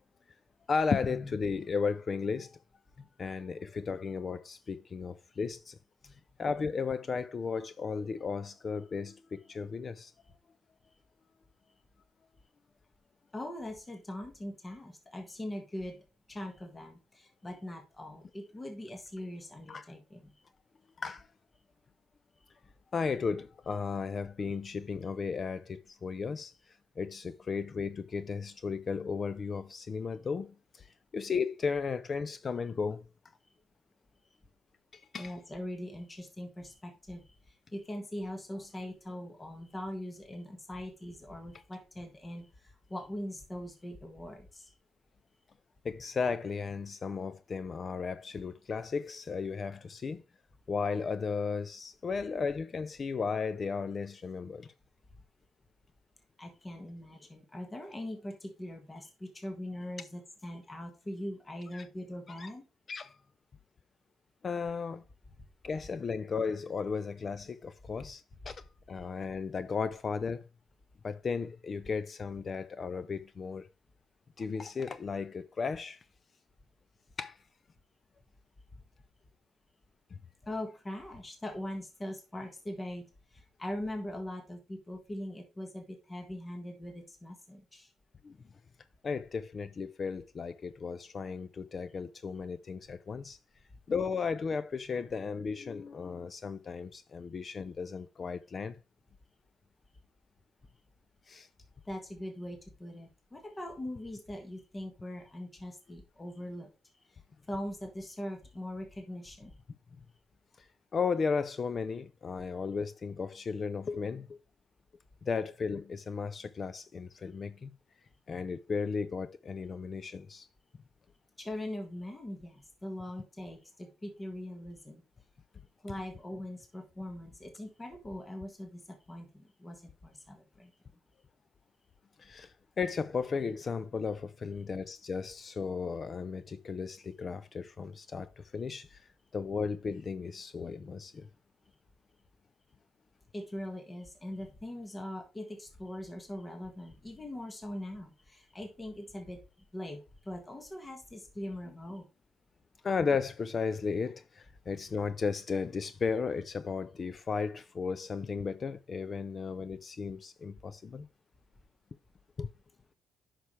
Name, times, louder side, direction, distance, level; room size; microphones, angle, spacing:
voice 1, 0.7-2.6 3.2-5.8 6.0-6.1 6.4-10.1 19.7-19.9 21.0-21.3 22.9-33.0 34.9-35.3 45.8-50.2 50.7-54.7 61.7-61.8 62.4-62.5 62.9-63.2 64.4-65.0 65.6-70.4 71.0-73.7 74.4-76.0 77.2-77.4 88.2-88.4 89.0-93.4 93.9-98.8 101.3-101.5 110.6-110.7 110.9-114.4 115.2-117.8 118.3-120.5 132.2-141.3 152.8-161.1 162.4-162.5, left 5 dB, 40° left, 0.4 m, -35 dB
voice 2, 13.3-20.4 35.2-44.7 56.4-62.7 69.0-69.1 78.7-78.8 80.4-87.9 101.8-106.7 107.1-107.2 107.5-109.5 121.4-125.0 125.8-130.7 143.3-149.4 149.7-152.1, left 1 dB, 20° left, 1.6 m, -41 dB
9.4 x 5.9 x 3.3 m
cardioid pair, 90°, 0 cm